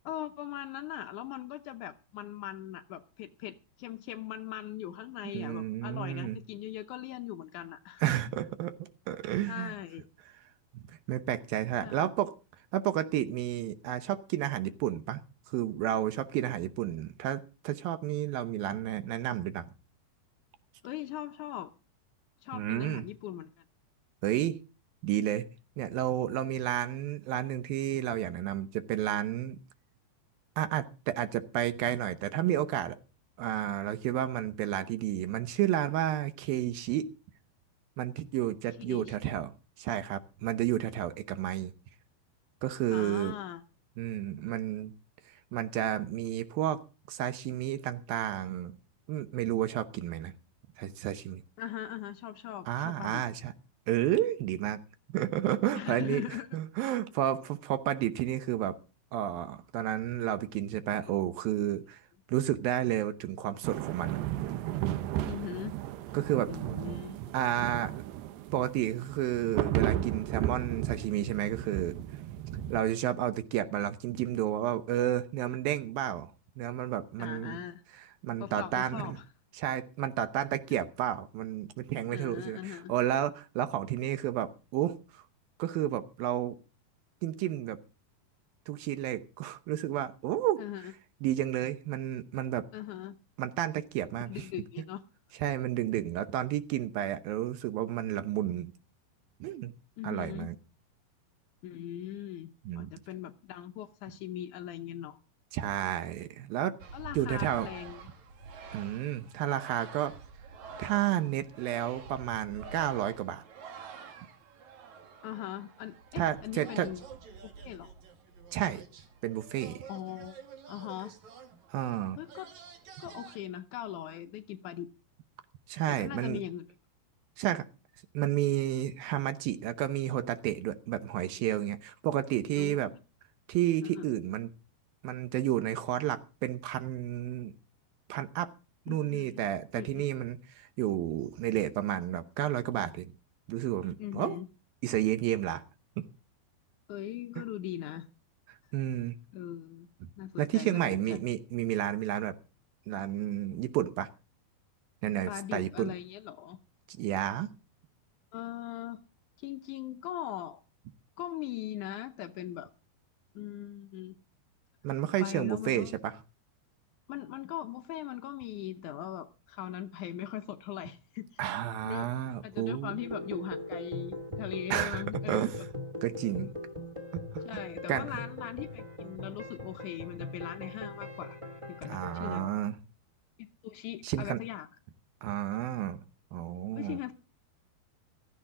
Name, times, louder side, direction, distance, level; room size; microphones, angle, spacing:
voice 1, 0.0-8.0 9.5-10.1 11.8-12.1 20.8-21.7 22.4-23.5 38.8-39.2 42.9-43.6 51.6-53.2 55.7-56.5 65.3-65.8 66.1-66.2 66.5-67.3 77.2-77.8 78.4-79.2 80.0-80.1 80.7-80.8 82.1-82.9 90.6-90.9 92.7-93.1 94.3-95.0 100.0-100.5 101.6-102.5 102.7-105.2 106.9-108.1 115.2-117.0 117.4-117.9 119.9-120.4 120.7-121.1 122.2-122.5 123.0-124.9 125.9-126.7 132.6-133.0 133.8-134.1 138.9-139.4 139.7-140.0 144.0-144.5 146.9-148.1 149.3-149.9 150.2-151.2 155.3-156.6 158.3-159.0 159.4-160.6 161.2-162.7 163.3-164.2 165.2-165.9 167.1-172.1 172.4-175.5 176.4-176.5 177.4-181.4 181.7-182.5 183.4-184.7 186.7-187.1, left 12 dB, 80° left, 1.7 m, -40 dB
voice 2, 5.3-6.4 8.0-9.7 10.7-10.8 11.1-12.3 12.7-15.2 15.5-19.7 22.5-23.0 24.2-24.6 25.0-25.5 25.8-29.6 30.6-33.0 33.4-37.1 38.0-39.5 39.8-41.7 42.6-43.3 44.0-44.9 45.5-46.8 47.1-48.7 49.1-50.3 50.8-51.4 52.7-53.5 53.9-54.8 55.1-56.2 56.5-58.8 59.1-62.0 62.3-64.2 66.1-66.5 67.3-67.9 68.5-72.0 72.7-76.3 76.6-77.6 78.2-79.2 79.5-85.2 85.6-86.5 87.2-87.8 88.7-90.6 91.2-92.7 93.4-94.5 95.4-98.7 99.4-99.7 100.0-100.6 102.7-102.9 105.5-106.8 107.1-107.7 108.7-110.1 110.8-113.4 116.2-116.9 118.5-118.8 119.2-119.8 121.7-122.2 125.7-126.4 127.4-127.6 128.1-132.9 133.5-134.5 135.0-137.5 138.1-138.5 138.9-143.1 143.5-144.4 144.8-145.6 146.0-146.1 147.4-147.5 148.7-149.2 150.4-152.3 152.9-154.1 155.0-155.9 157.0-157.5 164.8-166.1 171.4-172.9 174.7-175.6 176.0-176.5 177.1-177.4 177.9-178.1 181.9-182.8 184.0-184.4 185.2-186.0 186.3-187.0, right 12 dB, 75° right, 2.5 m, -31 dB
sound 1, 63.6-72.8, right 13 dB, 90° right, 3.1 m, -34 dB
sound 2, 106.8-123.4, right 5 dB, 55° right, 2.7 m, -48 dB
sound 3, 173.0-182.4, left 2 dB, 20° right, 0.9 m, -40 dB
16.0 x 14.5 x 3.8 m
omnidirectional pair, 4.7 m